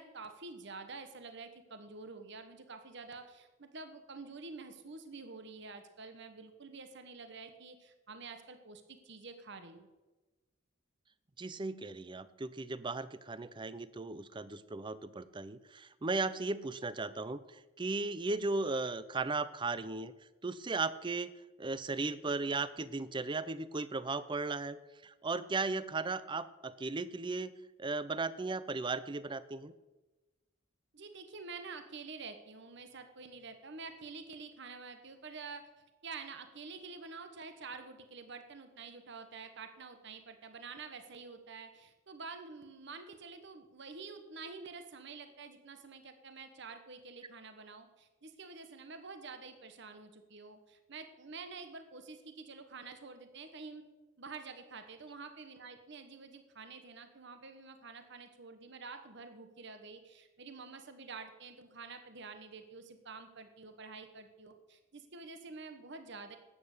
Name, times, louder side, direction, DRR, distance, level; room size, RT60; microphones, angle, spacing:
voice 1, 0.0-9.9 30.9-35.7 36.0-53.8 54.2-66.4, right 4 dB, 60° right, 8 dB, 1.2 m, -48 dB
voice 2, 11.4-20.1 20.4-21.3 21.6-24.8 25.0-27.5 27.8-29.7, right 3 dB, 25° right, 15 dB, 0.5 m, -36 dB
12.5 x 9.1 x 6.7 m, 1.1 s
head